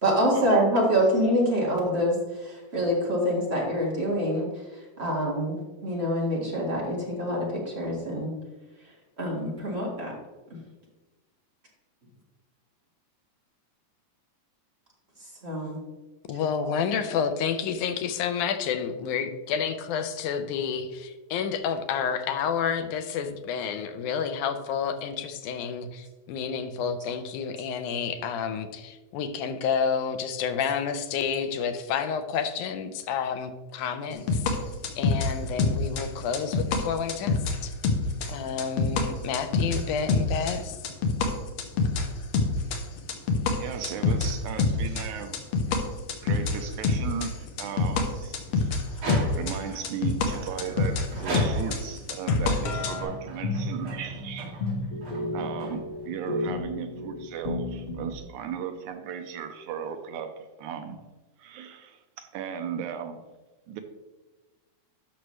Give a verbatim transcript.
But also, I hope you'll communicate all of those really cool things that you're doing, um, you know, and make sure that you take a lot of pictures and um, promote that. So. Well, wonderful. Thank you. Thank you so much. And we're getting close to the end of our hour. This has been really helpful, interesting, meaningful. Thank you, Annie. Um, we can go just around the stage with final questions, um, comments, and then we will close with the four-way test. Um, Matthew, Ben, Bess? Yes, it was, uh, it's been a great discussion. Um, reminds me to buy that fruits uh, that I forgot to mention. Um, we are having a fruit sale as another fundraiser for our club. Um, and um, the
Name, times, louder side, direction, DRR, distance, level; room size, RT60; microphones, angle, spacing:
voice 1, 0.0-4.5 5.0-8.3 9.2-10.1 10.5-10.6 15.4-15.8, equal, 25° right, -3 dB, 1.5 m, -26 dB
voice 2, 16.3-34.5 35.0-37.4 37.6-37.7 38.3-40.8, left 7 dB, 85° left, 9 dB, 2.2 m, -30 dB
Grayscale Rainbow, 34.3-39.1 39.3-42.1 42.3-43.6 43.8-45.8 46.1-48.1 48.3-51.1 51.3-53.0, left 4 dB, 65° left, 1.9 m, -25 dB
voice 3, 43.6-45.4 46.2-54.7 55.3-61.0 61.4-63.2 63.7-63.8, right 8 dB, 90° right, 7 dB, 2.1 m, -36 dB
sound 1, 48.9-49.7 50.3-52.0 52.6-56.2, right 2 dB, 55° right, 3.6 m, -36 dB
sound 2, 52.6-58.1, left 2 dB, 40° left, 0.9 m, -33 dB
11.5 x 6.2 x 3.2 m, 1.2 s
omnidirectional pair, 3.4 m